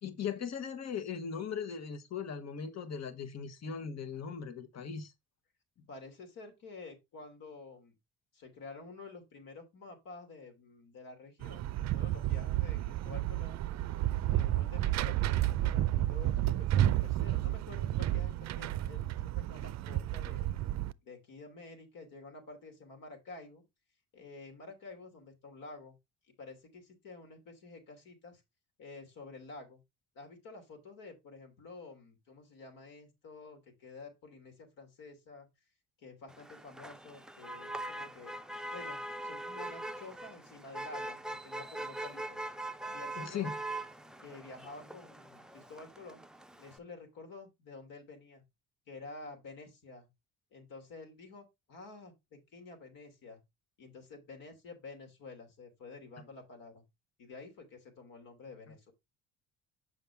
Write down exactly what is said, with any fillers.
¿Y, y a qué se debe el nombre de Venezuela al momento de la definición del nombre del país? Parece ser que cuando se crearon uno de los primeros mapas de, de la región, en uno de los viajes de Cristóbal Colón, eh, fue determinado que Venezuela nació Felipe tercero. No me acuerdo en cuál viaje fue que él cruza como la costa de, de aquí de América, llega a una parte que se llama Maracaibo. Eh, en Maracaibo es donde está un lago y parece que existían una especie de casitas eh, sobre el lago. ¿Has visto las fotos de, por ejemplo, mm, cómo se llama esto, que queda de Polinesia Francesa, que es bastante famoso, que es como, bueno, son como unas chozas encima del agua, construidas por los españoles. Y ese Sí, tren que viajaba con Cristóbal Colón, eso le recordó de dónde él venía, que era Venecia. Entonces él dijo, ah, pequeña Venecia. Y entonces Venecia, Venezuela, se fue derivando la palabra. Y de ahí fue que se tomó el nombre de Venezuela.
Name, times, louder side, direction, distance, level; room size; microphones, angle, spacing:
voice 1, 0.0-5.1 43.2-43.6, left 7 dB, 50° left, 1.5 m, -38 dB
voice 2, 5.9-7.9 8.3-13.6 14.3-20.5 21.0-23.6 24.1-26.0 26.4-28.4 28.8-29.8 30.1-35.5 36.0-38.3 38.7-42.4 42.9-43.5 44.2-46.2 46.6-48.4 48.9-50.1 50.5-53.4 53.8-56.8 57.2-58.9, left 3 dB, 70° left, 3.0 m, -50 dB
sound 1, 11.4-20.9, right 14 dB, 50° right, 0.5 m, -31 dB
Motor vehicle (road), 36.3-46.8, right 1 dB, ahead, 0.6 m, -42 dB
6.9 x 5.6 x 3.4 m
supercardioid pair, 65°, 34 cm